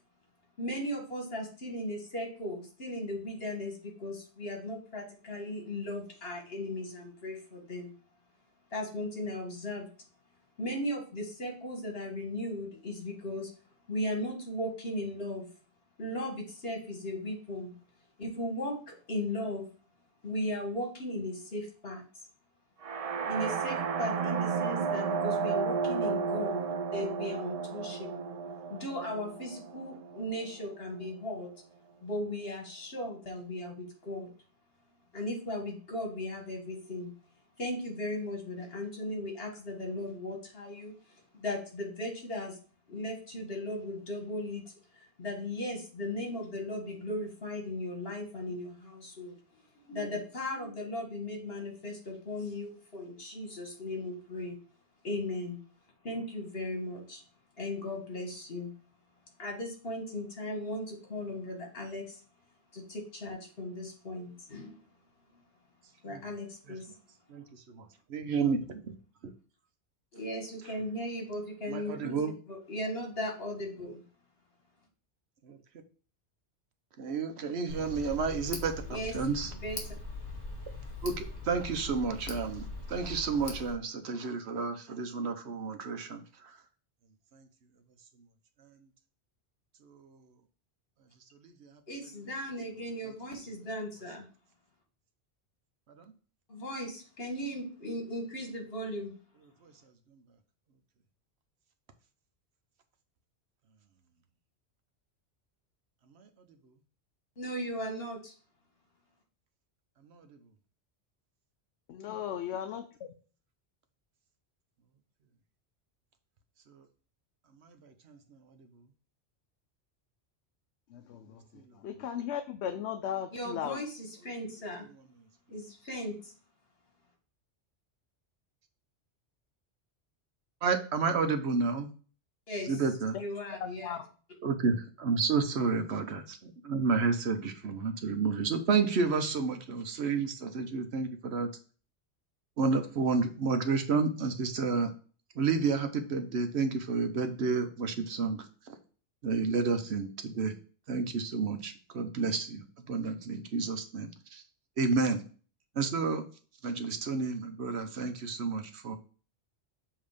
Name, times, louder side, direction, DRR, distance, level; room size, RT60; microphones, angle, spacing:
voice 1, 0.6-7.9 8.7-9.9 10.6-13.5 13.9-15.5 16.0-17.8 18.2-19.7 20.2-22.0 23.2-28.3 28.7-31.5 32.0-34.3 35.1-37.1 37.6-41.0 41.4-42.6 42.9-54.6 55.0-55.6 56.0-57.2 57.6-58.7 59.4-62.2 62.7-64.7 66.0-66.9 70.1-74.0 78.9-79.1 79.5-79.9 91.9-94.3 96.5-99.1 107.4-108.3 123.3-124.9 125.5-126.3 132.5-132.8 133.2-134.0, left 1 dB, 60° left, 1 dB, 2.0 m, -37 dB
sound 1, 22.8-30.7, right 5 dB, 55° right, 0.4 m, -33 dB
voice 2, 67.3-68.9 69.2-69.3 71.7-72.3 75.5-75.6 77.0-78.7 79.1-79.5 81.0-86.5 87.3-87.5 89.8-90.2 91.4-91.8 99.6-99.7 106.1-106.3 110.0-110.3 116.7-116.8 117.6-118.2 121.5-121.6 130.6-131.9 132.7-133.2 134.4-141.5 142.6-144.9 145.4-148.7 149.2-150.5 150.9-154.4 154.8-155.2 155.8-156.2 156.6-159.0, right 4 dB, 70° right, 7 dB, 1.1 m, -31 dB
Tick, 77.7-83.7, left 3 dB, 40° left, 1.4 m, -41 dB
voice 3, 112.0-113.1 120.9-123.8 133.6-134.0, left 9 dB, 75° left, 7 dB, 0.9 m, -37 dB
7.4 x 3.0 x 4.9 m, 0.39 s
omnidirectional pair, 1.1 m